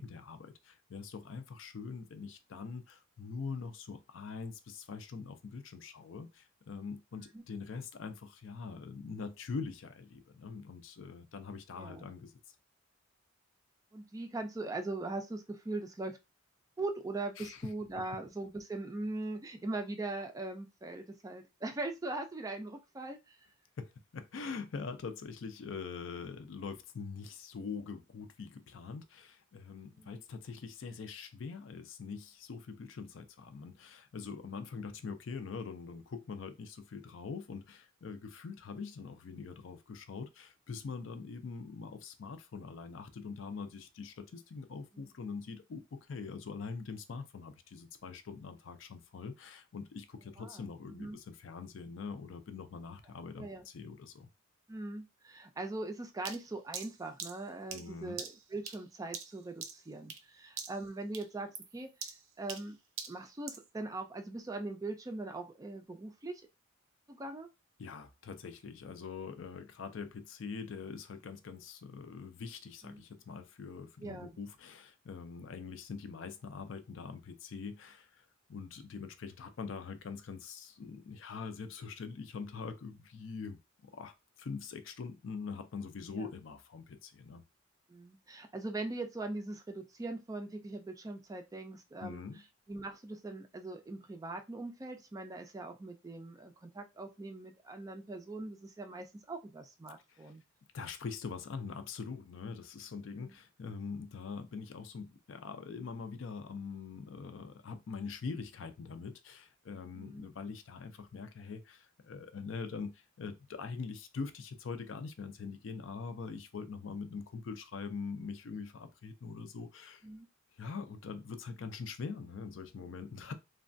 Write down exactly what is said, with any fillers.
in der Arbeit wäre es doch einfach schön, wenn ich dann nur noch so eins bis zwei Stunden auf 'n Bildschirm schaue, ähm, und Mhm. den Rest einfach, ja, natürlicher erlebe, ne? Und, äh, dann habe ich da halt Ja. angesetzt. Und wie kannst du also, hast du das Gefühl, das läuft gut oder bist du da so 'n bisschen, hm, immer wieder, ähm, fällt es halt fällst du hast du wieder einen Rückfall? Ja, tatsächlich, äh, läuft's nicht so ge gut wie geplant, ähm, weil's tatsächlich sehr, sehr schwer ist, nicht so viel Bildschirmzeit zu haben. Man also, am Anfang dachte ich mir: „Okay, ne, dann dann guckt man halt nicht so viel drauf“, und, äh, gefühlt habe ich dann auch weniger drauf geschaut, bis man dann eben mal aufs Smartphone allein achtet und da mal sich die Statistiken aufruft und dann sieht: „Oh, okay, also allein mit dem Smartphone habe ich diese zwei Stunden am Tag schon voll und ich gucke ja trotzdem Oha, noch irgendwie 'n mhm. bisschen Fernsehen, ne, oder bin noch mal nach der Arbeit Ja, am ja. PC oder so.“ Mhm. Also, ist es gar nicht so einfach, ne, äh, Mhm. diese Bildschirmzeit zu reduzieren. Ähm, wenn du jetzt sagst, okay, ähm, machst du es denn auch also, bist du an dem Bildschirm dann auch, äh, beruflich zugange? Ja, tatsächlich. Also, äh, grad der PC, der ist halt ganz, ganz, äh, wichtig, sage ich jetzt mal, für für den Ja. Beruf. Ähm, eigentlich sind die meisten Arbeiten da am PC und dementsprechend hat man da halt ganz, ganz, ja, selbstverständlich am Tag irgendwie, boah, fünf, sechs Stunden hat man sowieso Ja. immer vorm PC, ne? Mhm. Also, wenn du jetzt so an dieses Reduzieren von täglicher Bildschirmzeit denkst, ähm, Mhm. wie machst du das denn, also, im privaten Umfeld? Ich meine, da ist ja auch mit dem, äh, Kontakt aufnehmen mit anderen Personen das ist ja meistens auch übers Smartphone. Da sprichst du was an, absolut, ne? Das ist so 'n Ding, ähm, da bin ich auch so, ja, immer mal wieder am äh, habe meine Schwierigkeiten damit, ähm, Mhm. weil ich da einfach merke: „Hey, äh, ne, dann, äh, eigentlich dürfte ich jetzt heute gar nicht mehr ans Handy gehen, aber ich wollte noch mal mit 'nem Kumpel schreiben, mich irgendwie verabreden oder so.“ Mhm. Ja, und dann wird's halt ganz schön schwer, ne, in solchen Momenten dann.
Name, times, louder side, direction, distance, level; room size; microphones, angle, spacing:
voice 1, 0.0-12.3 17.4-17.6 23.8-54.3 57.7-58.2 67.8-78.2 78.5-87.4 92.0-92.4 100.1-100.3 100.7-120.1 120.6-123.3, left 5 dB, 65° left, 0.4 m, -43 dB
voice 2, 11.8-12.1 13.9-16.2 16.8-23.4 30.0-30.2 45.0-45.1 50.4-50.6 50.9-51.2 53.4-53.6 54.7-61.9 62.4-62.8 63.1-66.4 67.1-67.5 72.8-73.0 74.0-74.4 86.2-86.3 87.9-92.3 92.7-100.4 103.1-103.3 109.9-110.2 120.0-120.3, right 2 dB, 15° right, 0.3 m, -41 dB
sound 1, 56.3-60.3 60.6-60.9 61.1-63.7, right 6 dB, 80° right, 0.6 m, -44 dB
3.2 x 2.2 x 2.5 m
head